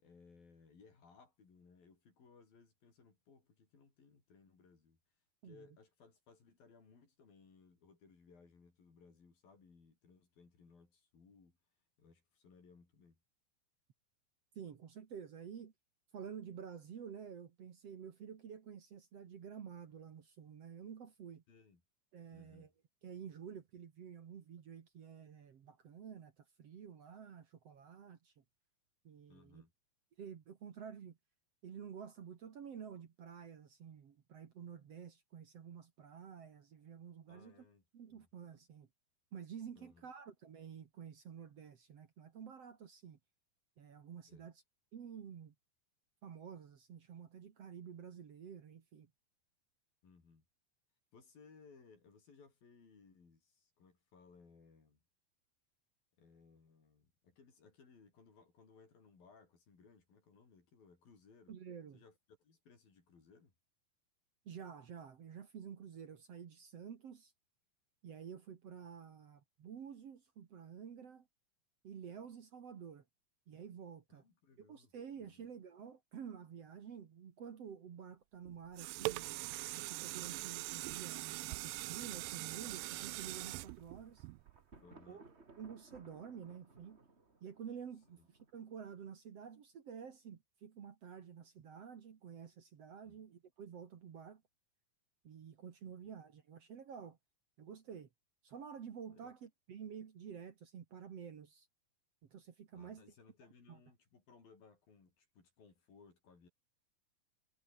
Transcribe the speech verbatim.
é, e é rápido, né? Eu fico, às vezes, pensando, pô, por que que não tem um trem no Brasil? Porque Uhum. acho que fa- facilitaria muito também o roteiro de viagem dentro do Brasil, sabe? Trânsito entre norte e sul, eu acho que funcionaria muito bem. Sim, com certeza. Aí, falando de Brasil, né, eu pensei, meu filho queria conhecer a cidade de Gramado, lá no sul, né? Eu nunca fui. Sim. É, Uhum. que é em julho, porque ele viu em algum vídeo aí que é bacana, tá frio lá, chocolate. E Uhum. ele, ao contrário, de- ele não gosta muito, eu também não, de praias, assim, para ir para o Nordeste, conhecer algumas praias e ver alguns lugares, eu também Ah, sou muito sim. fã, assim. Mas dizem que é Uhum. caro também conhecer o Nordeste, né? Que não é tão barato assim. É, algumas É. cidades bem famosas, assim, chamam até de Caribe brasileiro, enfim. Uhum. Você, você já fez, como é que fala? É, é, aqueles, aquele, quando, va- quando entra num barco assim grande, como é que é o nome daquilo? É cruzeiro. Você Cruzeiro. já, já teve experiência de cruzeiro? Já, já, eu já fiz um cruzeiro. Eu saí de Santos e aí eu fui para Búzios, fui para Angra, Ilhéus e Salvador. E aí volta. Ah, que Eu legal. gostei, achei Uhum. legal a viagem. Enquanto o barco está no mar, assim, você fica durante um dia na piscina ou com ele, você fica ali vinte e quatro horas. Uhum. Ou quando você dorme, né? Enfim. E aí, quando ele an- Sim. fica ancorado na cidade, você desce, fica uma tarde na cidade, conhece a cidade e depois volta para o barco e continua a viagem. Eu achei legal, eu gostei. Só na hora de voltar Legal. que ele vem meio que direto, assim, para menos. Então você fica Ah, mais tá. E tempo. você não teve nenhum tipo problema com tipo desconforto com a viagem?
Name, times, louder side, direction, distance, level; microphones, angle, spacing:
voice 1, 0.0-5.0 5.4-11.6 12.0-13.2 21.5-21.8 22.3-22.7 29.3-29.7 37.3-38.3 39.8-40.1 44.3-44.5 50.0-50.4 51.1-55.0 56.2-61.6 61.9-63.5 74.1-74.9 75.2-75.5 84.8-85.2 88.2-88.3 93.0-93.2 99.1-99.3 102.7-106.5, left 5 dB, 75° left, 7.6 m, -63 dB
voice 2, 14.6-15.7 16.1-21.4 22.1-22.7 23.0-28.3 29.0-29.6 30.2-31.2 31.6-37.6 37.9-38.9 39.3-43.2 43.8-44.5 44.9-45.5 46.2-49.1 61.5-62.0 64.5-67.3 68.0-71.3 71.8-73.0 73.5-74.2 74.6-79.3 79.7-84.2 85.1-85.2 85.6-87.0 87.4-88.2 88.5-94.4 95.2-97.2 97.6-98.1 98.4-101.7 102.3-103.0 103.7-103.8, right 7 dB, 50° right, 2.5 m, -50 dB
sound 1, 78.5-84.8 85.3-85.4, right 22 dB, 80° right, 2.1 m, -42 dB
Thunder, 83.1-88.9, right 3 dB, 20° right, 2.5 m, -63 dB
omnidirectional pair, 4.2 m